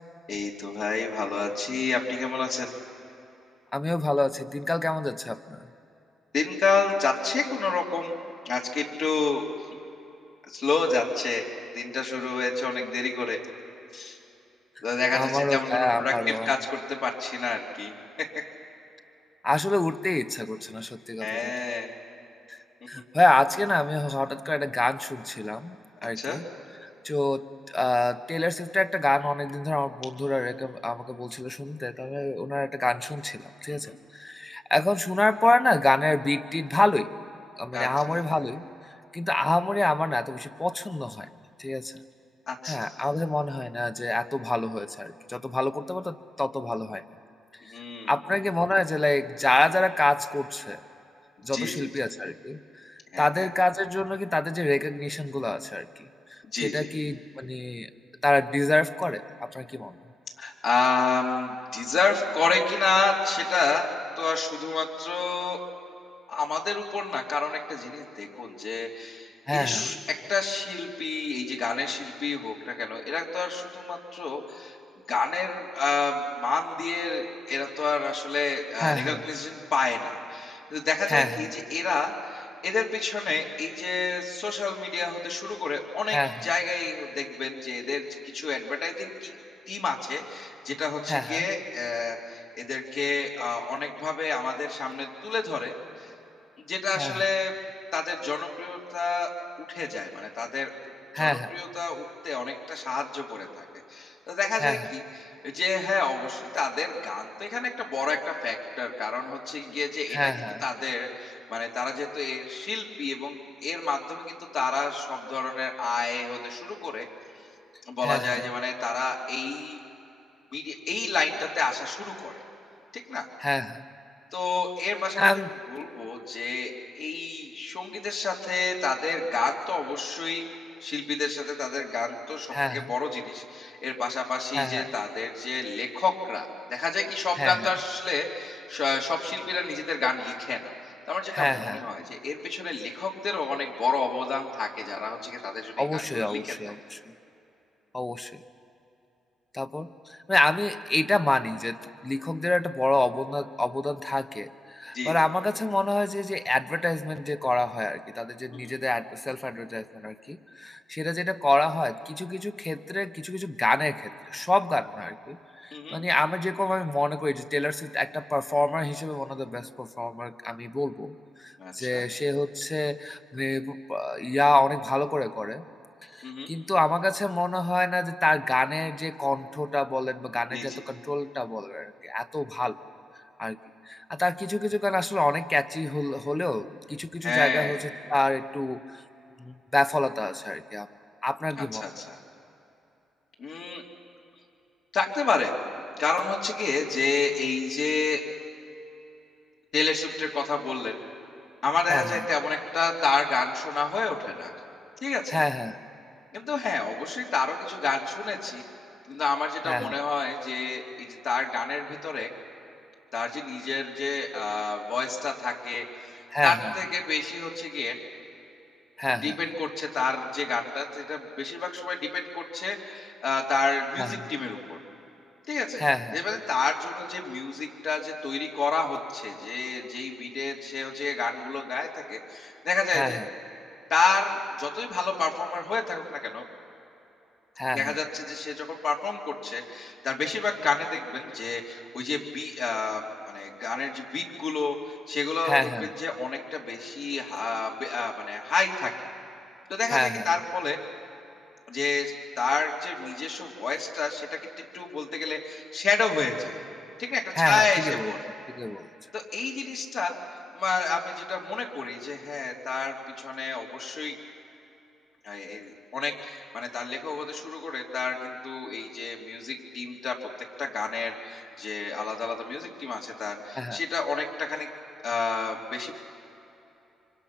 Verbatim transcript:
এই তো ভাই ভালো আছি। আপনি কেমন আছেন? আমিও ভালো আছি। দিনকাল কেমন যাচ্ছে আপনার? দিনকাল যাচ্ছে কোনরকম। আজকে একটু স্লো যাচ্ছে। দিনটা শুরু হয়েছে অনেক দেরি করে। তো দেখা যাচ্ছে আমারও তেমন কোন হ্যাঁ, প্রোডাক্টিভ আমারও। কাজ করতে পারছি না আরকি। আসলে উঠতেই ইচ্ছা করছে না সত্যি কথা যেটা। হ্যাঁ। ভাই আজকে না আমি হ হঠাৎ করে একটা গান শুনছিলাম আচ্ছা। আরকি। তো আ টেইলর সুইফটের একটা গান অনেকদিন ধরে আমার বন্ধুরা রেকম আমাকে বলছিল শুনতে। তো আমি উনার একটা গান শুনছিলাম। ঠিক হু, হু। আছে? এখন শোনার পরে না গানের বিট-টিট ভালোই। আ মানে আচ্ছা, আহামরি ভালোই। কিন্তু আহামরি আমার না এত বেশি পছন্দ হয়নি। ঠিক আছে? আচ্ছা। হ্যাঁ, আমার কাছে মনে হয় না যে এত ভালো হয়েছে আরকি। যত ভালো করতে পারত তত ভালো হয়নি। হুম। আপনার কি মনে হয় যে লাইক যারা, যারা কাজ করছে, যত জি, জি, শিল্পী জি। আছে আরকি, হ্যাঁ, তাদের হ্যাঁ। কাজের জন্য কি তাদের যে রেকগনিশন গুলো আছে আরকি, জি, সেটা জি। কি মানে তারা ডিজার্ভ করে? আপনার কি মনে হয়? আম ডিজার্ভ করে কিনা সেটা তো আর শুধুমাত্র আমাদের উপর না। কারণ একটা জিনিস দেখুন যে, এই হ্যাঁ, যে স হ্যাঁ। একটা শিল্পী, এই যে গানের শিল্পী হোক না কেন, এরা তো আর শুধুমাত্র গানের আ মান দিয়ে এরা তো আর আসলে আ হ্যাঁ, হ্যাঁ। রেকগনিশন পায় না। তো দেখা যায় হ্যাঁ, কি হ্যাঁ। যে এরা এদের পেছনে এই যে সোশ্যাল মিডিয়া হতে শুরু করে অনেক হ্যাঁ, হ্যাঁ। জায়গায় দেখবেন যে এদের কিছু অ্যাডভার্টাইজিং টি টিম আছে যেটা হচ্ছে হ্যাঁ, হ্যাঁ। গিয়ে অ্যা এদেরকে আ অনেকভাবে আমাদের সামনে তুলে ধরে যেটা হ্যাঁ, হ্যাঁ। আসলে তাদের জনপ্রিয়তা উঠে যায়। মানে তাদের হ্যাঁ, হ্যাঁ। জনপ্রিয়তা উঠতে অনেকটা সাহায্য করে থাকে। তো দেখা হ্যাঁ, যায় হ্যাঁ। কি যে হ্যাঁ, অবশ্যই তাদের গান তো এখানে একটা বড় একটা ফ্যাক্টর। কারণ হচ্ছে গিয়ে যে এটা হ্যাঁ, কিন্তু হ্যাঁ। তাদের মানে তারা যেহেতু এর শিল্পী এবং এর মাধ্যমে কিন্তু তারা সব ধরনের আয় হতে শুরু করে বলা হ্যাঁ, যায় হ্যাঁ। যে মানে তারা এই মিডি এই লাইনটাতে আসা শুরু করে। ঠিক না? হ্যাঁ, হ্যাঁ। তো এর পাশাপাশি আম আমি বলব যে এই সঙ্গীতের সাথে তাদের গান তো অবশ্যই শিল্পীদের সাথে তাদের গান তো হ্যাঁ, সবথেকে হ্যাঁ। বড় জিনিস। এর পাশাপাশি হ্যাঁ, যে হ্যাঁ। তাদের যে লেখকরা, দেখা যায় কি সব হ্যাঁ, গান তো হ্যাঁ। আসলে স সব শিল্পীরা নিজেদের গান লিখে না। তো আমার যেটা হ্যাঁ, হ্যাঁ। মনে হয় যে এর পেছনে লেখকদেরও অনেক বড় অবদান থাকে যারা হচ্ছে গিয়ে তাদের জন্য এই অবশ্যই, গানগুলো লিখে অবশ্যই, থাকে। অবশ্যই। অবশ্যই। তারপর? মানে আমি এইটা মানি যে লেখকদের একটা বড় অবদান অবদান থাকে। জি, বাট জি। আমার কাছে মনে হয় যে, যে অ্যাডভার্টাইজমেন্ট যে করা হয় আরকি, তাদের যে হু, হু। নিজেদের অ্যাড সেলফ অ্যাডভার্টাইজমেন্ট আরকি, সেটা যেটা করা হয় কিছু, কিছু ক্ষেত্রে কিছু, কিছু গানের ক্ষেত্রে, সব গান না আরকি। হু, হু। মানে আমি যেরকম আমি মনে করি যে টেইলর সুইফট একটা পারফর্মার হিসেবে one of the best performer আমি বলব। যে আচ্ছা। সে হচ্ছে মানে আ ইয়া অনেক ভালো করে করে। হু, হু। কিন্তু আমার কাছে মনে হয় না যে তার গানের যে কণ্ঠটা বলেন বা গানের জি, যে এত জি। কন্ট্রোলটা বলেন আরকি এত ভালো আরকি। আর তার কিছু, কিছু গান আসলে অনেক ক্যাচি হল হলেও কিছু, কিছু জায়গায় হ্যাঁ। হচ্ছে তার একটু উম ব্যাফলতা আছে আরকি। আপ আপনার কি আচ্ছা, মনে আচ্ছা। হয়? উম থাকতে পারে। কারণ হচ্ছে গিয়ে যে এই যে টেইলর সুইফট এর কথা বললেন, আমার হ্যাঁ, দেখা হ্যাঁ। যায় তেমন একটা তার গান শোনা হয়ে ওঠে না। ঠিক আছে? হ্যাঁ, হ্যাঁ। কিন্তু হ্যাঁ, অবশ্যই তারও কিছু গান শুনেছি। কিন্তু আমার যেটা হ্যাঁ, হ্যাঁ। মনে হয় যে এই যে তার গানের ভেতরে তার যে নিজের যে আ ভয়েসটা থাকে, হ্যাঁ, তার হ্যাঁ। থেকে বেশি হচ্ছে গিয়ে হ্যাঁ, হ্যাঁ। ডিপেন্ড করছে তার যে গানটা সেটা বেশিরভাগ সময় ডিপেন্ড করছে আ তার হ্যাঁ, মিউজিক টিমের উপর। ঠিক আছে? হ্যাঁ। হ্যাঁ, এবারে তার জন্য যে মিউজিকটা যে তৈরি করা হচ্ছে, যে যেই বিটে সে হচ্ছে গিয়ে গানগুলো গায়ে থাকে, দেখা যায় হ্যাঁ, যে হ্যাঁ। তার যতই ভালো পারফর্মার হয়ে থাকুক না কেন, হ্যাঁ, দেখা হ্যাঁ। যাচ্ছে যে সে যখন পারফর্ম করছে, তার বেশিরভাগ গানে দেখবেন যে ওই যে বি আ মানে গানের যে বিট গুলো সেগুলো হ্যাঁ, হ্যাঁ। দেখবেন যে অনেকটা বেশি হা বে আ মানে হাই থাকে। তো দেখা হ্যাঁ, যায় কি হ্যাঁ। তার ফলে যে তার যে নিজস্ব ভয়েসটা সেটা কিন্তু একটু বলতে গেলে শ্যাডো হয়ে যায়। ঠিক না? একটা হ্যাঁ, হ্যাঁ। ছায়া ঠিকই এসে পড়ে। বলেছেন, ঠিকই বলেছেন। তো এই জিনিসটা মা আমি যেটা মনে করি যে হ্যাঁ, তার পিছনে অবশ্যই আ এ অনেক মানে তার লেখক হতে শুরু করে তার কিন্তু এই যে মিউজিক টিমটা প্রত্যেকটা গানের যে আলাদা, আলাদা মিউজিক টিম আছে তার হ্যাঁ, হ্যাঁ। সেটা অনেকটা খানিক আ বেশি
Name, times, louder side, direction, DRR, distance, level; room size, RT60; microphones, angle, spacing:
voice 1, 0.3-2.7 6.3-8.2 8.4-9.4 10.5-11.5 11.7-13.4 13.9-14.2 14.8-18.3 21.2-22.0 26.1-26.4 33.7-34.0 37.7-38.2 42.5-42.8 47.7-48.1 51.5-51.9 53.1-53.5 56.5-56.9 60.4-63.9 64.2-65.6 66.3-70.0 70.3-74.8 75.1-89.4 89.7-95.7 96.0-96.1 96.7-97.5 97.9-99.3 99.6-100.7 101.2-103.6 103.9-110.3 110.6-117.1 117.9-119.8 120.5-122.4 123.1-123.2 124.3-130.4 130.8-140.7 141.1-146.5 154.9-155.1 158.5-158.7 165.7-166.0 171.6-172.0 176.2-176.5 180.5-180.8 187.2-187.8 191.6-192.2 193.4-193.8 194.9-195.5 196.0-198.2 199.7-201.0 201.6-204.5 205.0-205.4 206.3-208.6 209.1-212.3 213.1-218.0 219.2-224.8 225.5-225.8 226.1-233.2 233.9-236.4 237.7-244.8 245.1-245.5 246.0-248.9 249.7-250.8 251.7-254.3 254.7-256.5 257.0-258.2 259.1-260.1 260.5-264.1 265.2-270.2 270.6-274.7 275.0-275.9, left 4 dB, 60° left, 0 dB, 2.9 m, -29 dB
voice 2, 3.7-5.7 15.1-16.5 19.4-21.5 22.5-25.8 26.0-26.5 26.8-27.4 27.7-37.1 37.6-38.6 39.1-41.3 41.6-42.0 42.6-47.0 47.6-47.8 48.1-50.8 51.4-56.1 56.6-57.9 58.2-60.0 69.5-69.9 78.8-79.2 81.1-81.4 86.1-86.5 91.1-91.5 97.0-97.2 101.1-101.5 104.6-104.8 110.1-110.6 118.0-118.4 123.4-123.8 125.2-125.5 132.5-132.9 134.5-134.9 137.4-137.7 141.3-141.8 145.8-147.0 147.9-148.4 149.5-151.8 152.0-175.6 176.0-182.8 183.4-183.6 183.8-189.0 189.4-190.9 191.2-191.8 201.9-202.2 205.3-205.8 209.6-209.9 216.3-216.7 219.0-219.4 224.0-224.1 225.8-226.2 232.9-233.2 237.6-238.0 245.4-245.9 249.9-250.2 257.4-258.1 258.5-258.8 273.5-273.8, left 2 dB, 20° left, 11 dB, 0.9 m, -27 dB
26.5 x 25.0 x 5.9 m, 2.9 s
cardioid pair, 90°, 0 cm